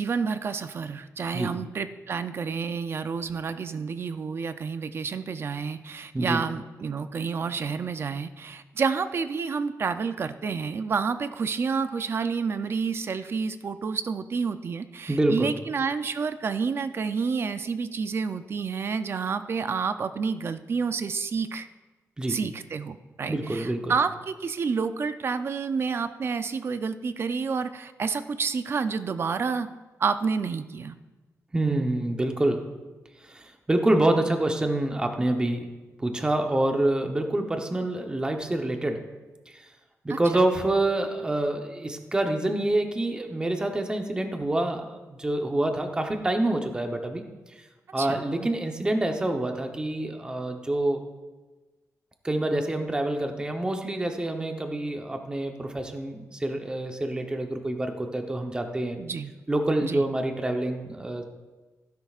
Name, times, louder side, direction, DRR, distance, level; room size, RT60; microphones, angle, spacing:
voice 1, 0.0-21.7 22.3-29.7 30.0-31.0 40.1-40.2 48.0-48.2 59.0-59.3 59.8-60.0, right 5 dB, 45° right, 11 dB, 0.5 m, -29 dB
voice 2, 15.1-15.5 22.2-22.4 23.3-24.0 31.5-32.7 33.3-35.7 36.0-39.0 40.0-47.2 47.9-51.0 52.2-59.0 59.5-61.2, right 1 dB, 15° right, 4 dB, 0.8 m, -27 dB
16.0 x 10.5 x 2.4 m, 1.2 s
wide cardioid pair, 170°, 6 cm